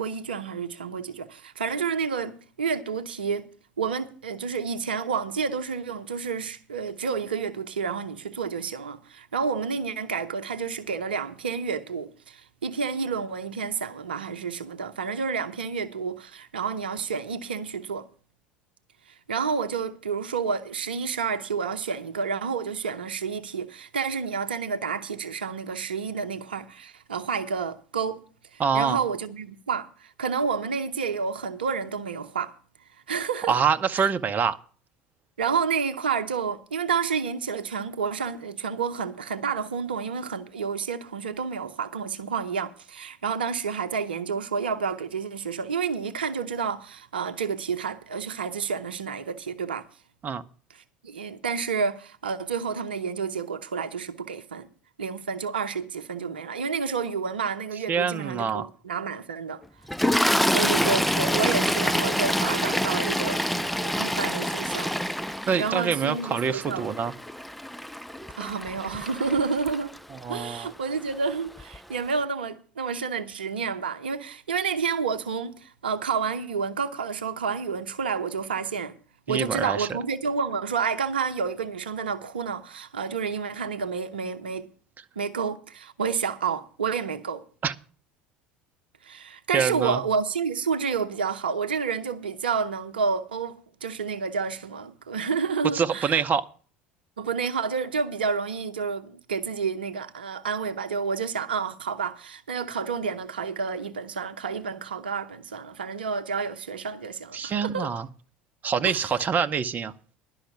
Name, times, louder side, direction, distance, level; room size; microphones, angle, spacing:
voice 1, 0.0-3.5 3.8-18.1 19.1-28.2 28.5-32.5 33.1-33.6 35.4-49.9 51.0-54.7 55.0-59.6 60.5-64.9 65.6-66.9 68.4-69.9 70.3-78.9 79.3-84.7 85.2-87.4 89.0-96.2 97.2-107.9 108.8-109.1, right 5 dB, 85° right, 0.7 m, -30 dB
voice 2, 28.6-29.0 33.5-34.6 50.2-50.4 57.9-58.7 65.5-67.1 70.1-70.7 79.3-80.0 87.6-87.7 89.5-90.0 95.7-96.4 107.3-108.1 108.6-109.9, right 6 dB, 35° right, 0.7 m, -25 dB
Toilet flush, 59.9-70.2 71.1-71.3 71.6-71.8, equal, ahead, 0.4 m, -27 dB
11.5 x 5.7 x 8.2 m
hypercardioid pair, 70°, 5 cm